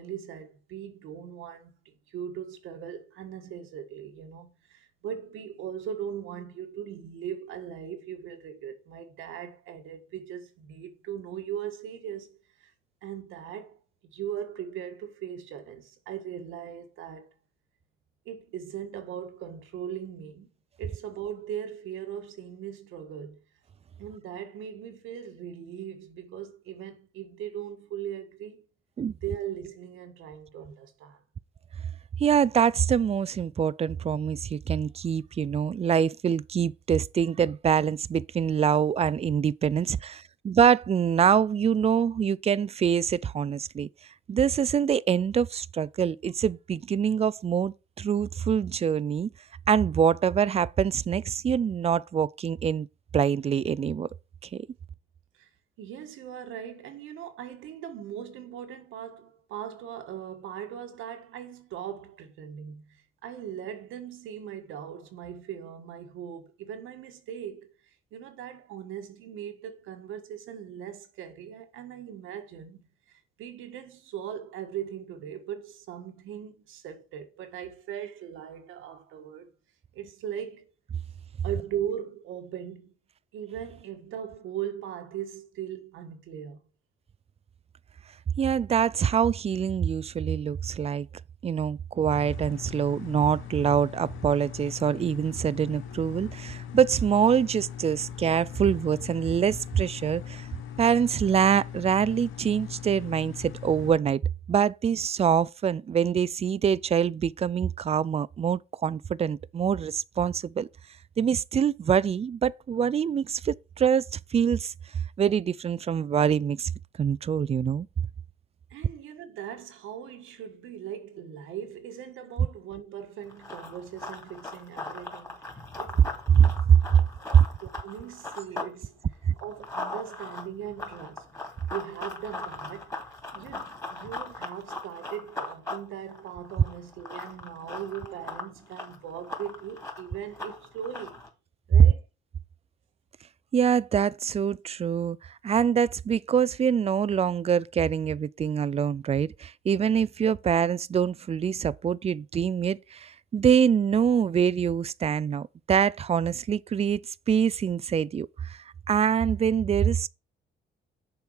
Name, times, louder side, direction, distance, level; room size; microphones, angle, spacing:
voice 1, 0.0-12.7 13.0-13.8 14.1-17.3 18.2-20.5 20.8-23.4 24.0-28.6 29.2-31.2 55.3-55.5 55.8-63.0 63.2-67.7 68.1-72.8 73.1-79.5 79.9-80.7 81.4-82.9 83.3-86.6 118.7-125.4 125.8-126.1 126.9-129.0 129.4-131.3 131.7-133.0 133.3-141.3 141.7-142.0, right 9 dB, 90° right, 1.6 m, -39 dB
voice 2, 32.2-43.9 44.3-49.3 49.7-52.9 53.1-54.1 54.4-54.7 88.4-91.1 91.4-100.5 100.8-104.2 104.5-110.7 111.2-114.7 115.2-116.7 117.0-117.9 126.3-127.0 127.3-127.5 129.3-129.4 143.5-157.0 157.3-160.1, right 8 dB, 30° right, 0.4 m, -25 dB
sound 1, 92.1-103.9, left 9 dB, 80° left, 1.3 m, -40 dB
Run, 123.3-128.7 129.1-141.3, left 2 dB, 15° left, 2.8 m, -39 dB
6.9 x 4.5 x 6.4 m
cardioid pair, 90°, 20 cm